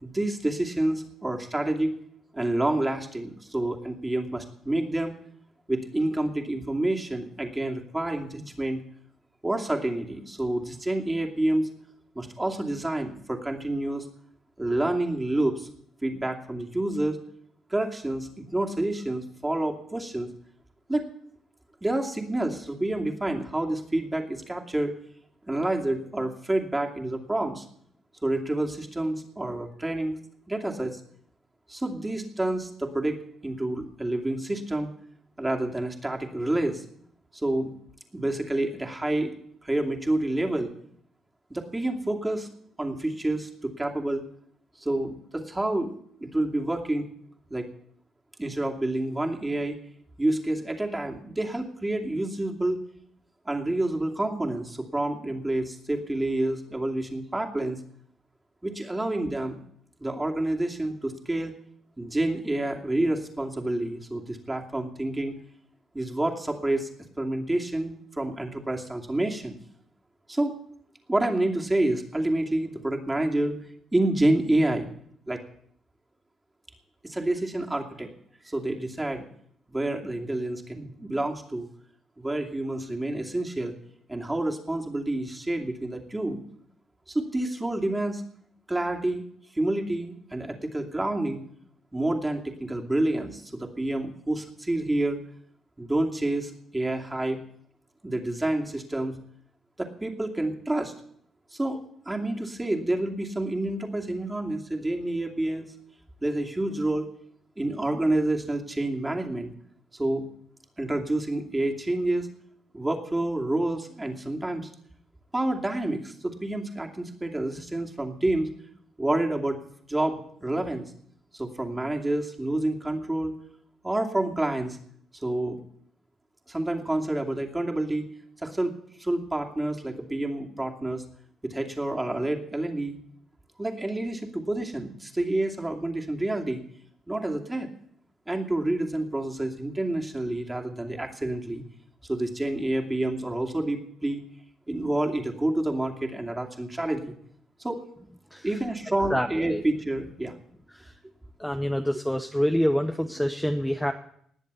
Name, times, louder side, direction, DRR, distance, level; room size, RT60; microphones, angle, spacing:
voice 1, 0.0-2.0 2.3-5.1 5.7-8.8 9.4-11.7 12.1-14.1 14.6-15.7 16.0-17.2 17.7-20.3 20.9-21.1 21.8-24.9 25.5-27.6 28.2-30.2 30.5-31.0 31.7-34.9 35.4-36.8 37.3-37.7 38.1-39.3 39.6-40.7 41.5-42.5 42.8-44.2 44.8-47.1 47.5-47.7 48.4-49.8 50.2-52.8 53.5-57.8 58.6-59.6 60.0-61.5 62.0-65.3 65.9-66.9 67.2-69.6 70.3-70.6 71.1-73.6 73.9-74.9 75.3-75.4 77.0-78.1 78.4-79.2 79.7-81.7 82.2-83.7 84.1-86.4 87.1-88.2 88.7-89.2 89.5-91.4 91.9-95.2 95.8-97.4 98.0-99.2 99.8-100.9 101.5-101.8 102.1-105.6 106.2-107.1 107.6-109.5 109.9-110.3 110.8-112.3 112.7-114.7 115.3-118.5 119.0-119.6 119.9-120.9 121.3-123.4 123.8-124.8 125.2-125.6 126.5-128.0 128.4-128.7 129.0-131.0 131.4-133.0 133.6-136.6 137.1-137.7 138.3-141.6 142.1-144.2 144.7-147.1 147.6-147.8 148.4-150.4, right 1 dB, 15° right, 2 dB, 2.6 m, -28 dB
voice 2, 149.1-149.6 150.7-150.9 151.4-153.9, equal, 5° left, 5 dB, 1.0 m, -26 dB
20.0 x 7.5 x 8.2 m, 0.66 s
cardioid pair, 90°, 0 cm